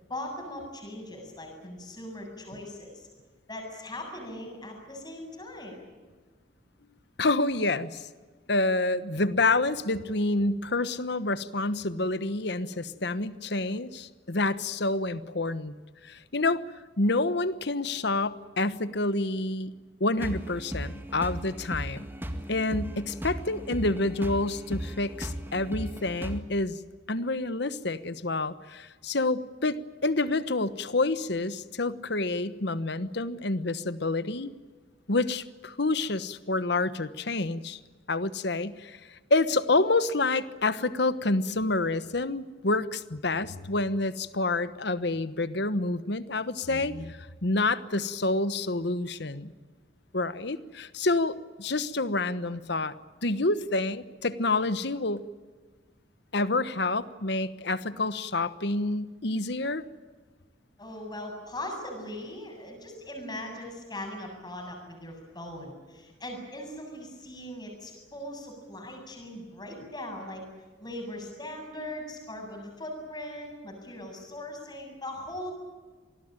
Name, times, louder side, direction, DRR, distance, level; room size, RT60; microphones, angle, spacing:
voice 1, 0.1-3.1 3.5-5.8 60.8-70.4 70.8-75.5, left 1 dB, 20° left, 2 dB, 7.9 m, -40 dB
voice 2, 7.2-8.0 8.5-15.7 16.0-16.6 17.0-19.7 20.0-22.1 22.5-26.8 27.1-34.5 35.1-37.8 38.1-39.0 39.3-49.5 50.1-52.9 53.2-55.2 56.3-59.9, left 2 dB, 60° left, 14 dB, 1.3 m, -28 dB
sound 1, 20.2-26.4, equal, 10° right, 1.9 m, -37 dB
26.5 x 20.0 x 9.0 m, 1.4 s
head